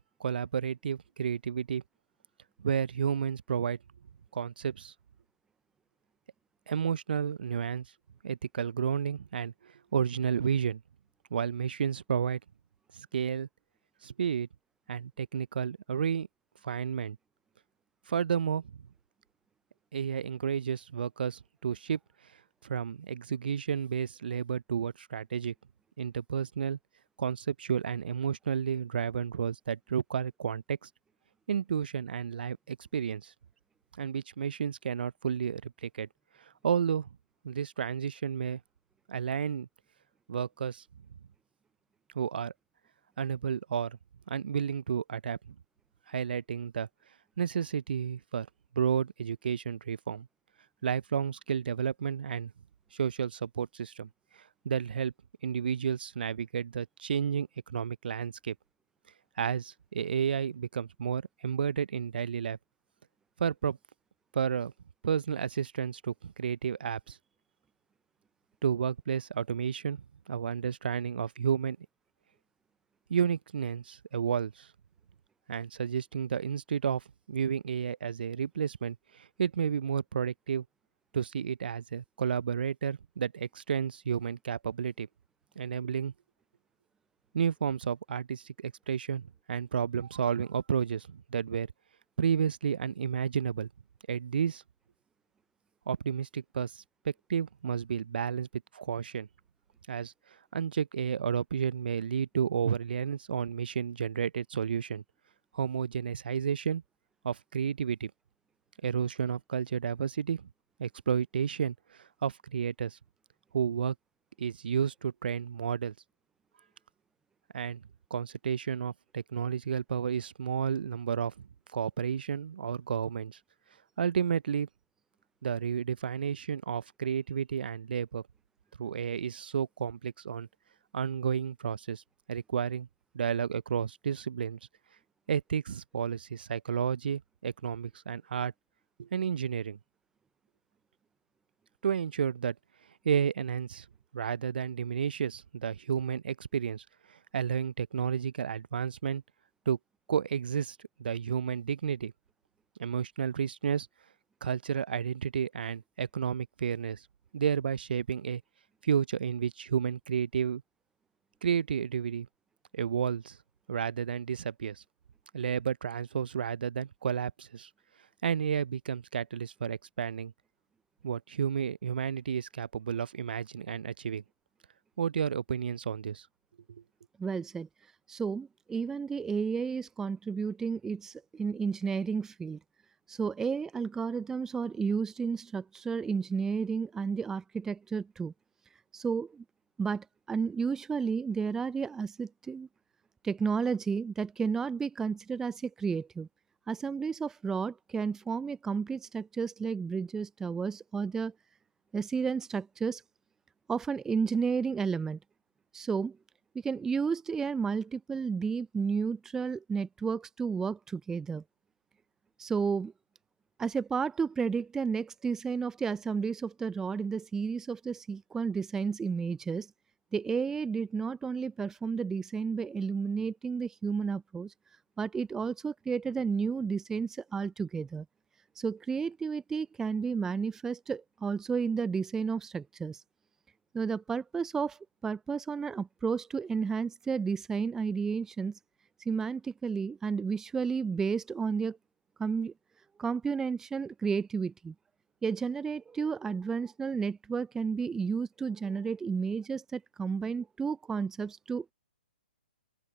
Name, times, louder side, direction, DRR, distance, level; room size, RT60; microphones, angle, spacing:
voice 1, 0.2-1.8 2.6-3.8 4.3-4.9 6.7-7.9 8.2-10.8 11.3-12.4 12.9-13.5 14.0-14.5 14.9-16.3 16.6-17.2 18.1-18.6 19.9-22.0 22.6-25.5 26.0-26.8 27.2-30.9 31.5-33.3 34.0-36.1 36.6-37.1 37.4-38.6 39.1-39.7 40.3-40.8 42.1-42.5 43.2-44.0 44.3-45.4 46.1-46.9 47.4-48.5 48.7-50.3 50.8-52.5 52.9-54.1 54.6-55.1 55.4-57.5 57.7-58.5 59.4-62.6 63.4-63.8 64.3-64.7 65.0-67.2 68.6-71.8 73.1-74.7 75.5-80.6 81.1-85.1 85.6-86.1 87.3-91.7 92.2-93.7 94.1-94.6 95.9-98.5 98.7-99.3 99.9-100.1 100.5-105.0 105.5-106.8 107.2-108.1 108.8-110.5 110.8-113.0 113.5-113.9 114.4-115.9 117.5-117.8 118.1-121.3 121.7-123.4 124.0-124.7 125.4-128.2 128.8-130.5 130.9-132.0 132.3-132.9 133.1-134.6 135.3-138.5 139.0-139.8 141.8-142.5 143.0-143.8 144.1-146.8 147.1-149.2 149.7-149.8 150.1-152.1 152.8-153.9 154.4-157.0 157.3-158.4 158.8-160.6 161.4-162.3 162.7-163.4 163.7-164.8 165.3-167.7 168.2-170.3 171.0-174.2 175.0-176.3, right 7 dB, 60° right, 0.7 m, -31 dB
voice 2, 177.2-177.7 178.1-182.6 183.1-188.3 188.9-189.4 189.8-192.7 193.2-196.3 196.7-201.3 201.9-203.0 203.7-205.2 205.7-206.2 206.6-211.4 212.4-212.9 213.6-219.7 220.1-224.5 225.0-228.1 228.6-233.0 233.7-238.6 239.1-241.8 242.2-242.5 243.0-244.7 245.2-251.7, right 5 dB, 10° right, 0.4 m, -32 dB
open air
figure-of-eight pair, 125°, 6 cm